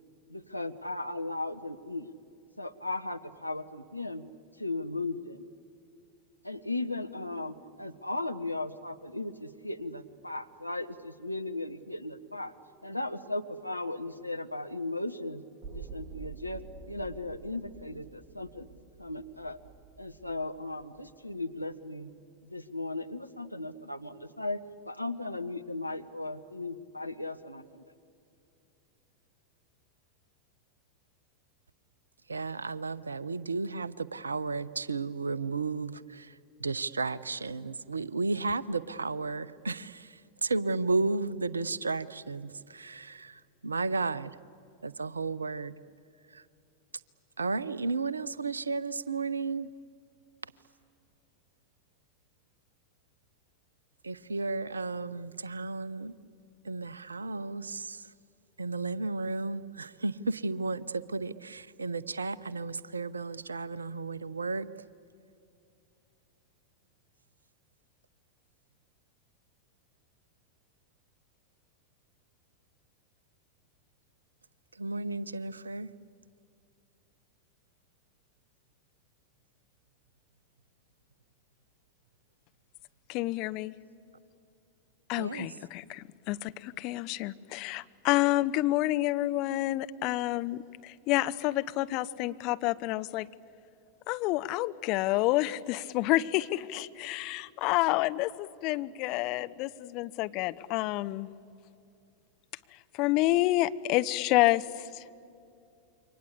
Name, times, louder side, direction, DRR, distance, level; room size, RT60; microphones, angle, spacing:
voice 1, 0.3-2.1 2.6-4.2 4.6-5.4 6.4-12.5 12.8-15.4 15.7-18.7 19.0-19.6 20.0-22.1 22.4-27.8, left 2 dB, 90° left, 9 dB, 1.1 m, -36 dB
sound 1, 15.6-21.6 21.9-22.0, right 5 dB, 25° right, 3.7 m, -48 dB
voice 2, 32.3-44.3 44.8-45.7 46.3-46.4 47.4-49.7 54.0-56.1 56.6-58.1 58.6-64.7 74.8-75.9 85.2-85.5, right 3 dB, 75° right, 19 dB, 0.7 m, -33 dB
voice 3, 83.1-83.7 85.1-93.3 94.1-101.3 102.9-105.0, left 17 dB, 40° left, 13 dB, 0.8 m, -29 dB
28.5 x 24.0 x 8.3 m, 2.5 s
figure-of-eight pair, 90°, 0 cm